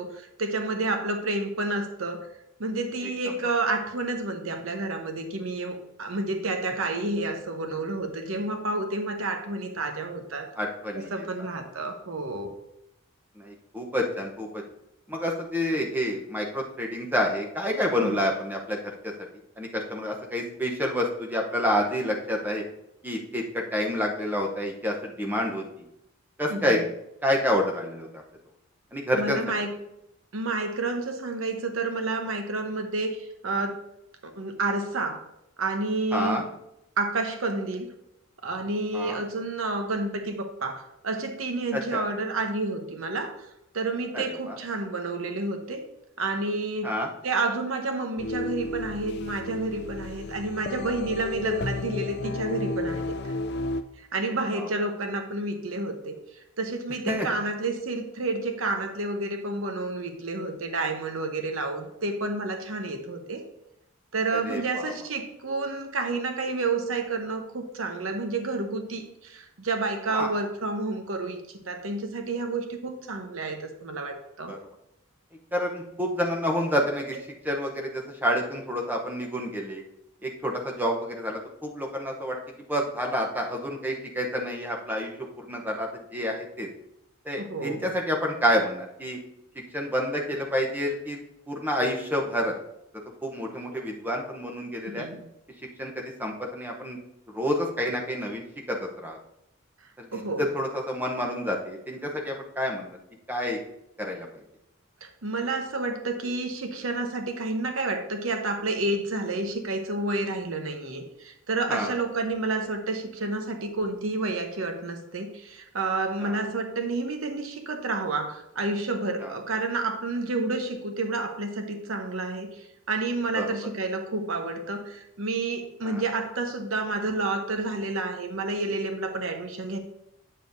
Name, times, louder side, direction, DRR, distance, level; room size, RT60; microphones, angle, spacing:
voice 1, 0.0-2.3 2.6-10.5 10.9-12.5 18.0-18.2 26.5-26.8 29.1-29.7 30.3-33.8 34.2-35.2 35.6-36.4 37.0-37.9 38.4-43.5 43.7-45.8 46.2-46.9 47.2-53.3 54.0-56.1 56.6-63.4 64.1-74.5 87.4-87.8 94.8-95.2 100.1-100.4 105.0-129.8, right 2 dB, 75° right, 6 dB, 0.9 m, -30 dB
voice 2, 10.6-11.5 13.4-14.6 15.1-19.1 19.6-22.6 23.0-25.8 26.4-26.8 27.2-28.1 28.9-29.4 36.1-36.4 38.9-39.2 41.7-42.0 44.1-44.6 46.8-47.1 54.3-54.7 57.1-57.3 64.3-64.9 70.1-70.3 74.5-74.6 75.5-77.2 77.4-79.8 80.2-82.4 82.7-85.1 85.4-86.7 87.2-89.2 89.7-91.2 91.5-92.5 93.2-95.1 95.8-97.0 97.3-99.2 100.0-103.0 103.3-103.6 104.0-104.4 111.7-111.9 116.2-116.4 119.2-119.3 123.3-123.5 125.8-126.0, equal, 10° right, 1 dB, 0.7 m, -29 dB
sound 1, 48.2-53.8, left 3 dB, 50° left, 0.4 m, -32 dB
8.5 x 7.2 x 2.6 m, 0.84 s
head